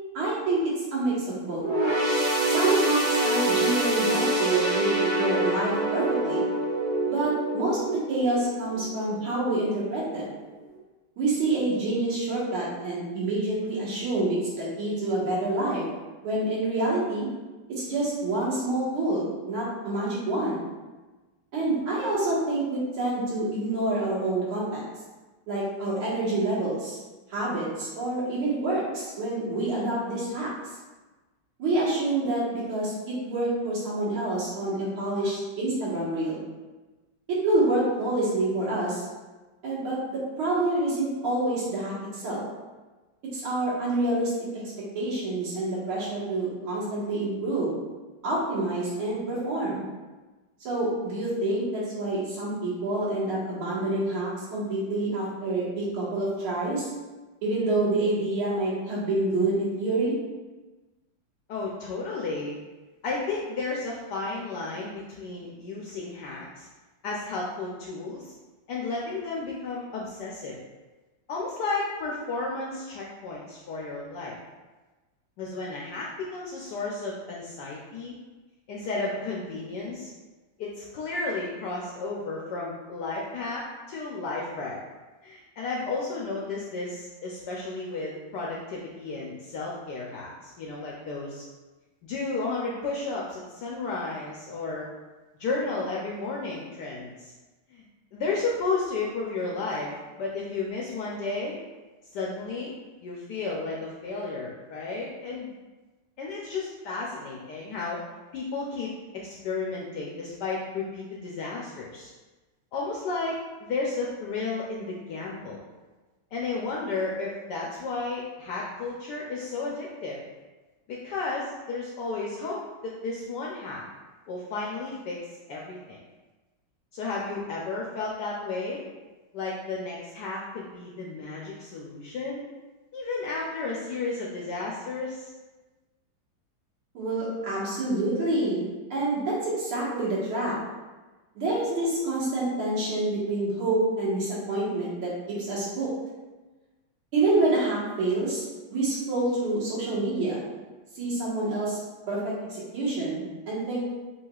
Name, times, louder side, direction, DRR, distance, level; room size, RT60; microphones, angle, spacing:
voice 1, 0.1-1.7 2.4-6.5 7.1-10.3 11.2-15.8 16.2-17.3 17.7-20.6 21.5-24.8 25.5-27.0 27.3-30.5 31.6-36.4 37.4-39.1 39.6-42.4 43.3-44.3 44.9-47.8 48.2-49.8 50.6-56.9 57.4-60.2 136.9-138.7 138.9-140.5 141.4-145.9 147.1-148.4 148.7-150.4 151.0-153.8, right 2 dB, 80° right, -7 dB, 2.3 m, -27 dB
sound 1, 1.6-9.3 9.7-9.9 10.7-10.8, right 2 dB, 40° right, 1.7 m, -26 dB
voice 2, 61.5-62.6 63.0-66.7 67.0-68.3 68.7-70.6 71.3-74.4 75.4-78.1 78.7-80.1 80.6-84.8 85.2-91.4 92.0-94.9 95.4-97.3 97.7-97.8 98.1-99.9 100.2-101.6 102.1-102.7 103.0-105.5 106.2-108.0 108.3-112.1 112.7-115.6 116.3-120.2 120.9-123.8 124.3-126.0 126.9-128.8 129.3-132.4 132.9-135.3, left 3 dB, 75° left, -3 dB, 1.0 m, -33 dB
7.3 x 2.9 x 2.3 m, 1.2 s
omnidirectional pair, 2.3 m